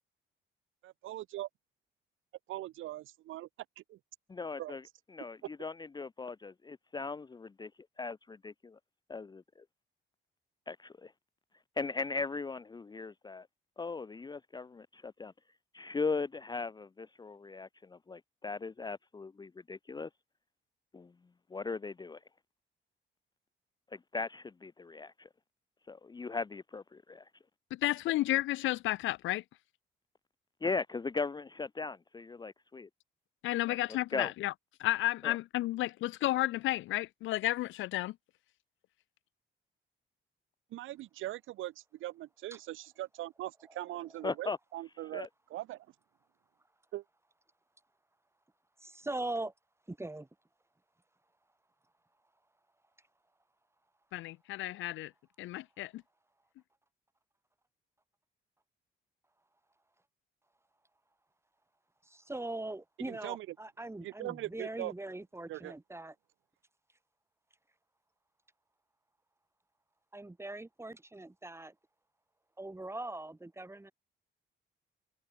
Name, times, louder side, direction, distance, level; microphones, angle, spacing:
voice 1, 0.8-1.5 2.5-3.5 3.8-4.0 4.6-4.8 40.7-45.9 46.9-47.0 63.1-63.5 64.0-64.9 65.5-65.7, right 15 dB, 85° right, 1.1 m, -41 dB
voice 2, 4.3-4.8 5.1-7.7 8.0-8.8 9.1-9.4 10.7-11.1 11.8-13.5 13.8-15.3 15.7-20.1 20.9-21.1 21.5-22.2 23.9-25.3 25.9-27.3 30.6-32.9 33.7-33.8 34.1-34.3 35.2-35.4 44.2-44.6 45.1-45.3, left 4 dB, 20° left, 0.7 m, -38 dB
voice 3, 27.7-29.4 33.4-34.5 34.8-38.1 54.1-55.1 55.4-56.0, left 16 dB, 80° left, 0.5 m, -32 dB
voice 4, 48.8-49.5 49.9-50.3 62.0-66.1 70.1-71.7 72.6-73.9, right 2 dB, 15° right, 5.7 m, -41 dB
cardioid pair, 90°, 20 cm